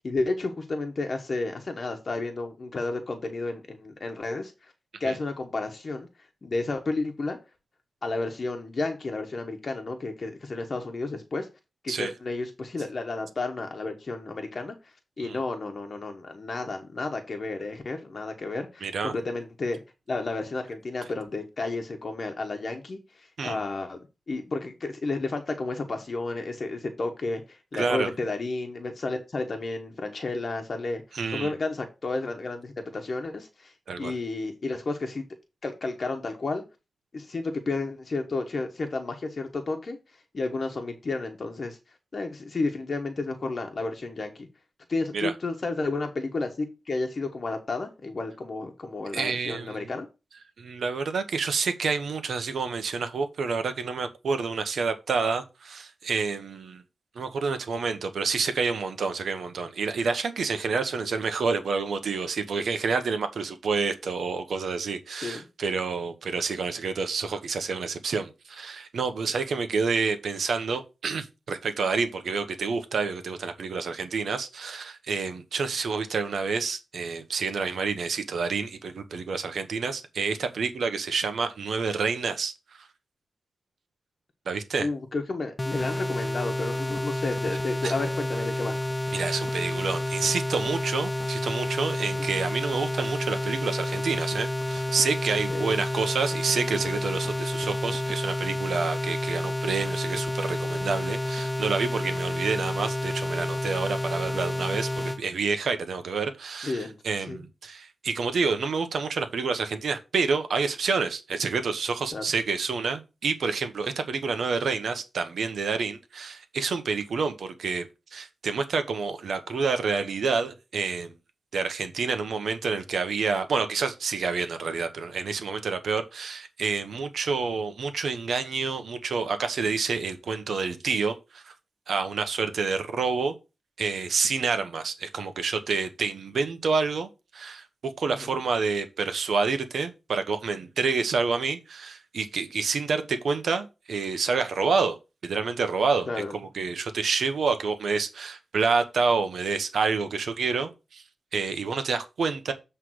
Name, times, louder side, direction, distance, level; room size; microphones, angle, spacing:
voice 1, 0.0-4.7 5.0-6.1 6.4-7.4 8.0-11.5 11.8-14.8 15.2-19.8 20.1-31.0 31.3-35.2 35.6-36.6 37.1-40.0 40.3-41.8 42.1-44.5 44.9-50.1 65.2-65.5 84.8-88.8 92.2-92.3 95.5-95.7 106.6-106.9 107.3-107.4 112.1-112.2 138.2-138.4 146.1-146.3, left 3 dB, 45° left, 1.1 m, -32 dB
voice 2, 18.8-19.1 23.4-23.6 27.7-28.1 31.1-31.5 33.9-34.1 45.1-45.3 49.1-49.9 50.6-56.8 57.1-82.5 84.5-84.9 87.8-87.9 89.1-121.1 121.5-131.5 131.9-133.3 133.8-145.0 145.2-151.0 151.3-152.5, right 4 dB, 90° right, 1.0 m, -28 dB
sound 1, 85.6-105.2, left 1 dB, 20° left, 0.8 m, -30 dB
7.6 x 3.3 x 6.2 m
wide cardioid pair, 115°, 0 cm